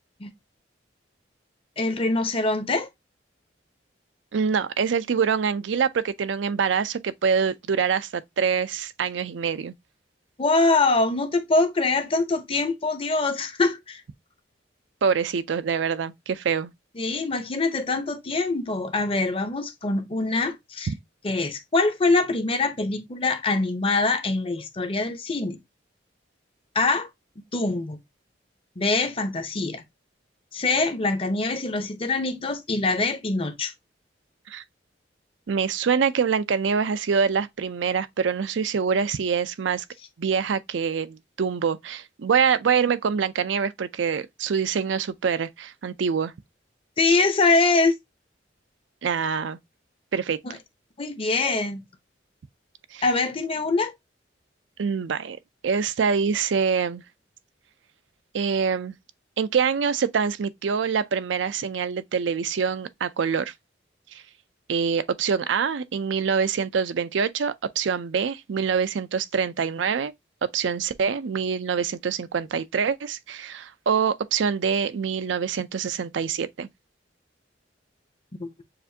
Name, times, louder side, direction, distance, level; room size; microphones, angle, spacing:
voice 1, 1.8-2.9 10.4-14.0 17.0-20.9 21.2-25.6 26.7-27.1 27.5-28.0 28.8-29.8 30.5-33.7 47.0-47.9 50.4-50.6 51.0-51.8 53.0-53.9 78.4-78.5, left 3 dB, 30° left, 0.7 m, -24 dB
voice 2, 4.3-9.7 15.0-16.7 20.9-21.0 34.5-34.6 35.5-39.8 40.2-46.3 49.0-49.6 50.1-50.4 52.9-53.0 54.8-55.4 55.6-57.0 58.3-58.9 59.4-63.5 64.1-64.2 64.7-70.1 70.5-76.7, right 6 dB, 90° right, 0.4 m, -25 dB
6.6 x 2.5 x 2.6 m
head